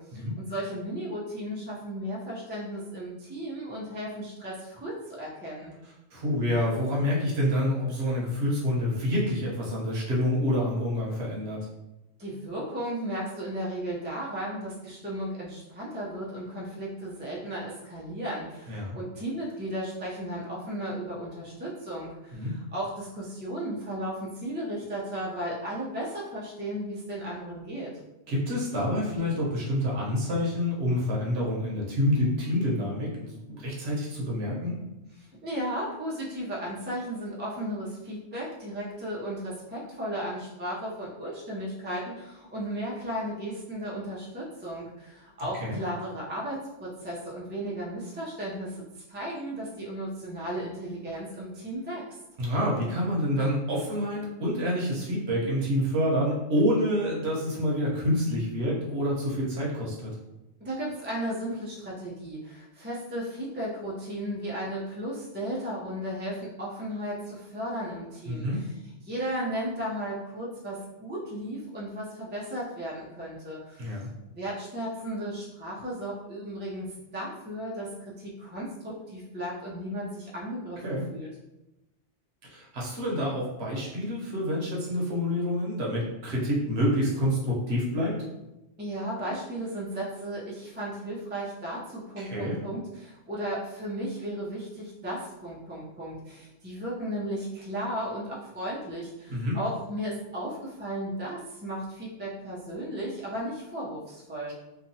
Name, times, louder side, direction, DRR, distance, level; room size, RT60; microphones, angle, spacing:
voice 1, 0.0-5.7 12.2-27.9 35.4-52.0 60.6-68.7 69.0-74.0 74.4-80.8 81.1-81.3 88.8-104.5, equal, 15° right, -5 dB, 0.4 m, -35 dB
voice 2, 6.1-11.7 18.7-19.0 22.3-22.6 28.3-34.8 45.6-45.8 52.4-60.1 68.3-68.6 73.8-74.1 80.8-81.1 82.4-88.2 92.2-92.6 99.3-99.6, equal, 65° right, -4 dB, 1.0 m, -27 dB
2.9 x 2.3 x 2.7 m, 0.95 s
omnidirectional pair, 1.2 m